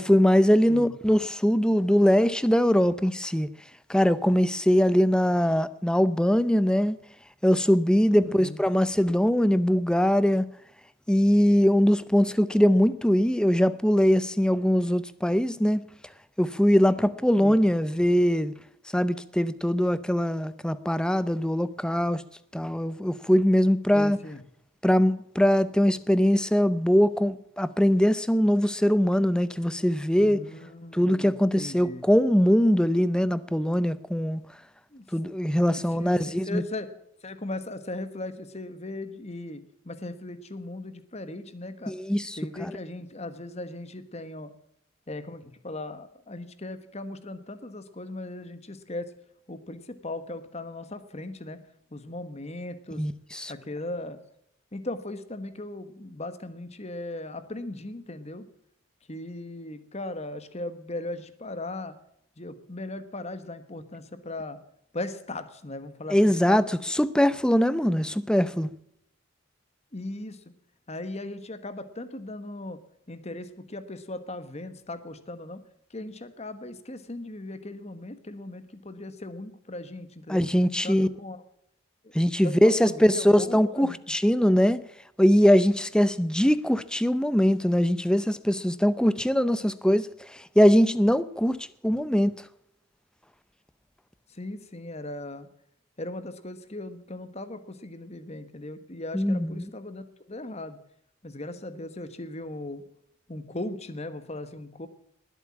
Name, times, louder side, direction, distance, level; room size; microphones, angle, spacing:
voice 1, 0.0-3.5 3.9-7.0 7.4-10.5 11.1-15.9 16.4-18.5 18.9-22.2 22.5-24.2 24.8-30.4 30.9-34.4 35.1-36.6 41.9-42.7 52.9-53.5 66.1-68.7 80.3-81.1 82.1-84.8 85.2-90.1 90.6-92.3 99.1-99.7, equal, 5° left, 0.5 m, -22 dB
voice 2, 8.2-8.6 17.4-17.6 23.9-24.4 30.2-32.1 34.9-35.4 36.0-36.9 37.2-41.9 42.3-44.5 45.1-49.1 49.5-51.6 51.9-53.1 53.5-54.2 54.7-58.5 59.1-61.9 62.4-64.6 64.9-66.6 69.9-70.4 70.9-72.8 73.1-75.6 75.9-80.4 80.8-81.4 82.0-82.1 82.4-84.0 94.3-95.5 96.0-100.8 101.2-102.8 103.3-104.9, left 2 dB, 30° left, 1.3 m, -38 dB
20.0 x 8.3 x 7.2 m
head